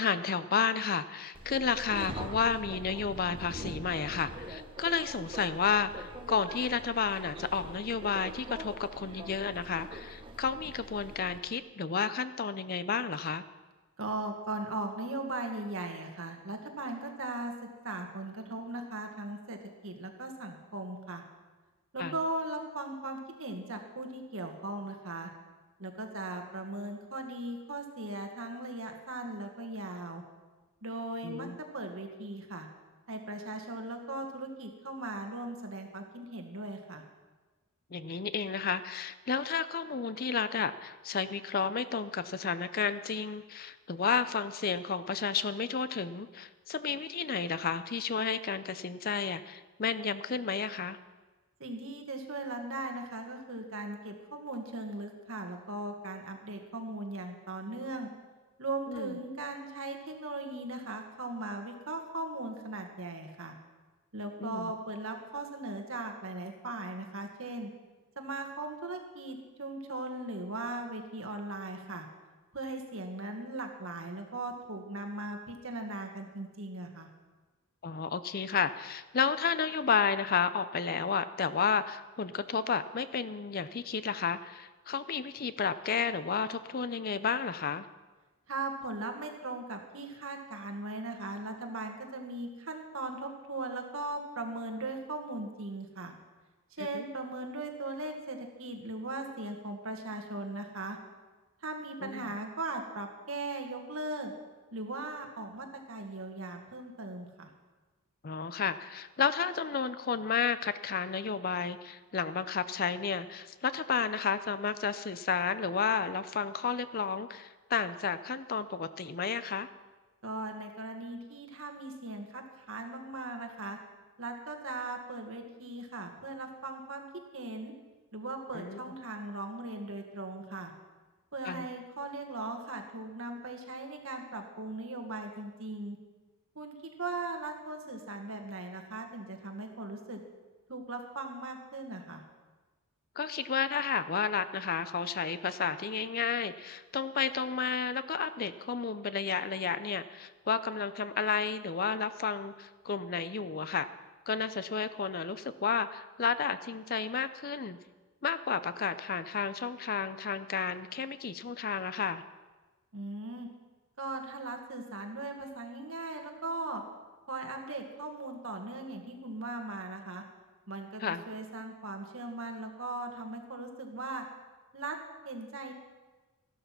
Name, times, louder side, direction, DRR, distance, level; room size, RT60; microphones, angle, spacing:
voice 1, 0.0-13.4 22.0-22.1 31.2-31.6 37.9-51.0 58.9-59.2 64.4-64.7 77.8-87.9 96.8-97.0 102.0-102.3 108.2-119.7 128.5-128.8 131.4-131.7 143.2-153.9 154.3-157.8 158.2-162.2 171.0-171.2, left 6 dB, 40° left, 14 dB, 0.5 m, -32 dB
Subway metro underground, 1.3-11.4, right 1 dB, 25° right, 1.2 m, -44 dB
voice 2, 14.0-17.5 17.8-19.6 19.8-21.2 21.9-25.3 25.8-30.2 30.8-31.5 31.7-32.7 33.1-37.0 51.6-58.1 58.6-63.5 64.1-67.7 68.2-72.1 72.5-77.1 88.5-96.1 96.8-101.0 101.6-104.3 104.7-107.5 120.2-123.8 124.2-127.1 127.3-127.7 128.1-130.7 131.3-136.0 136.6-140.2 140.7-142.2 162.9-163.5 164.0-166.8 167.3-170.2 170.7-174.3 174.7-175.0 175.2-175.7, right 2 dB, 65° right, 4 dB, 1.9 m, -38 dB
13.5 x 12.0 x 5.9 m, 1.2 s
head